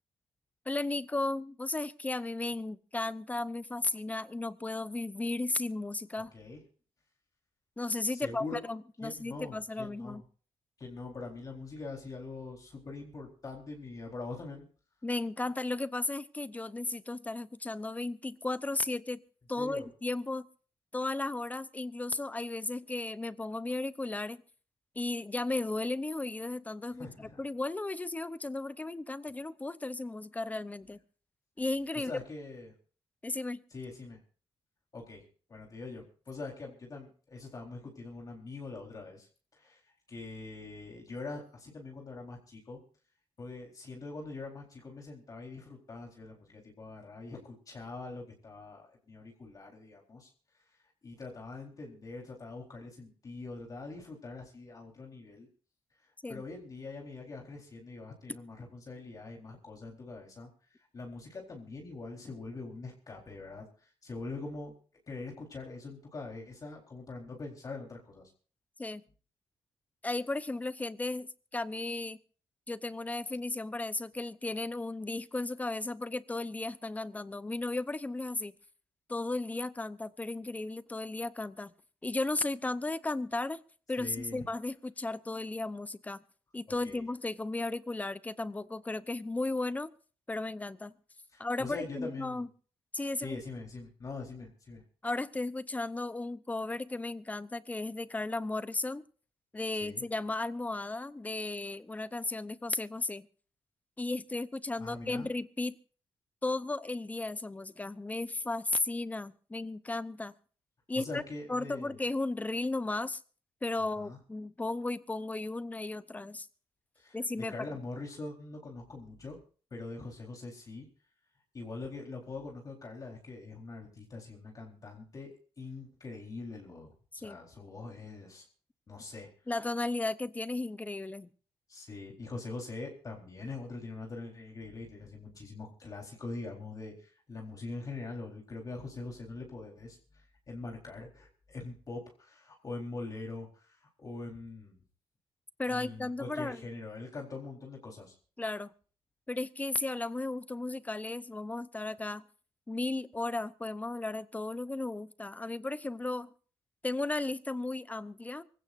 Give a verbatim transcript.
Hola Nico, vos sabés que a mí me encanta, me fascina y no puedo vivir sin música. Ok. No sé si te pasa Seguro lo, no que sé si te no, pasa lo que mismo. no, que no. Para mí la música ha sido algo súper importante en mi vida. Para vos también. Me encanta. Lo que pasa es que yo necesito estar escuchando veinticuatro siete ¿En todo el serio? tiempo, todas las horas. Incluso hay veces que me pongo mis auriculares y ya me duelen mis oídos de tanto escuchar, pero igual no, yo sigo escuchando porque me encanta. Yo no puedo estar sin música realmente. Y es Vos increíble. sabés que... Decime. Sí, decime. Ok, bueno, te digo yo. Vos sabés que yo también, eso estábamos discutiendo con un amigo la otra vez. Que yo era así también cuando era más chico. Porque siento que cuando yo era más chico me sentaba y disfrutaba así de la música, tipo agarraba y escuchaba lo que estaba en mi auricular, digamos. Y trataba de entender, trataba de buscarle sentido, trataba de disfrutar así a otro nivel. Pero Sí. hoy en día, y a medida que vas creciendo y vas teniendo más responsabilidades y más cosas en tu cabeza, la música también igual se vuelve un escape, ¿verdad? Se vuelve como querer escuchar eso en tu cabeza, como para no pensar en otras cosas. Sí. Hay, por ejemplo, gente que a mí, yo tengo una definición para eso, que tienen un disco en su cabeza porque todo el día están cantando. Mi novio, por ejemplo, es así. Todo el día canta, pero increíble, todo el día canta. Y yo no soy tanto de cantar, pero sí soy Sí, más de escuchar todo el día música. Y todo ok. el tiempo estoy con mi auricular, que tampoco creo que es muy bueno, pero me encanta. Ahora, Vos por sabés, yo también. ejemplo, sí, Sí, decime. decime, decime. No, decime, decime. Ahora estoy escuchando un cover que me encanta, que es de Carla Morrison, de, se Sí. llama Almohada, de una canción de José José. Y estoy Ah, escuchando en mira. repeat todo el día esa música. Me fascina, me encanta. Y Vos está sabés que corto porque es me. un reel nomás, pero Ajá. pongo y pongo y una y otra vez. De Decime, Carla perdón. Morrison no conozco mucho, pero de José José sí. Igual lo que lo puedo conozco de Carla es que es una artista, así, una cantante increíble luego. O sea, Sí, su voz es, no sé. la tonalidad que tiene es increíble. Sí, y José José también es otro, tiene una tonalidad increíble y tiene así muchísimos clásicos, digamos, de la música en general. O- Creo que a José José no le podés enmarcar en pop o en bolero o en, Pero hay en tanto cualquier para. género. Él cantó un montón de cosas. Claro, pero es que si hablamos de gustos musicales, vamos a estar acá mil horas, podemos hablar de todo lo que nos gusta. A mí, por ejemplo, tengo una lista muy amplia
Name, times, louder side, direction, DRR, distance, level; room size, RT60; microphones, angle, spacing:
voice 1, 0.7-6.3 7.8-10.2 15.0-19.2 19.5-20.5 20.9-24.4 25.0-31.0 31.6-32.1 33.2-33.6 56.2-56.4 68.8-69.0 70.0-72.2 72.7-78.5 79.1-81.7 82.0-83.6 83.9-86.2 86.5-89.9 90.3-90.9 91.4-92.5 92.9-93.4 95.0-99.0 99.5-103.3 104.0-105.8 106.4-110.3 110.9-111.2 111.5-113.2 113.6-116.5 117.1-117.5 127.2-127.4 129.5-131.3 145.6-146.6 148.4-148.7 149.3-152.2 152.7-156.3 156.8-158.4, left 2 dB, 15° left, 14 dB, 0.8 m, -35 dB
voice 2, 8.1-8.6 9.0-10.2 10.8-14.7 19.6-19.9 27.0-27.4 32.0-32.7 33.7-34.2 34.9-35.2 35.5-39.8 40.1-42.8 43.4-50.3 51.0-55.5 56.3-64.7 65.1-68.3 84.0-84.4 86.8-87.0 91.3-92.5 93.2-94.8 99.8-100.0 104.8-105.3 110.9-112.0 113.8-114.2 117.0-119.4 119.7-120.9 121.5-128.5 128.9-129.3 131.7-144.8 145.7-148.2, left 3 dB, 40° left, 0 dB, 4.1 m, -43 dB
25.0 x 16.0 x 2.6 m, 0.41 s
cardioid pair, 120°, 9 cm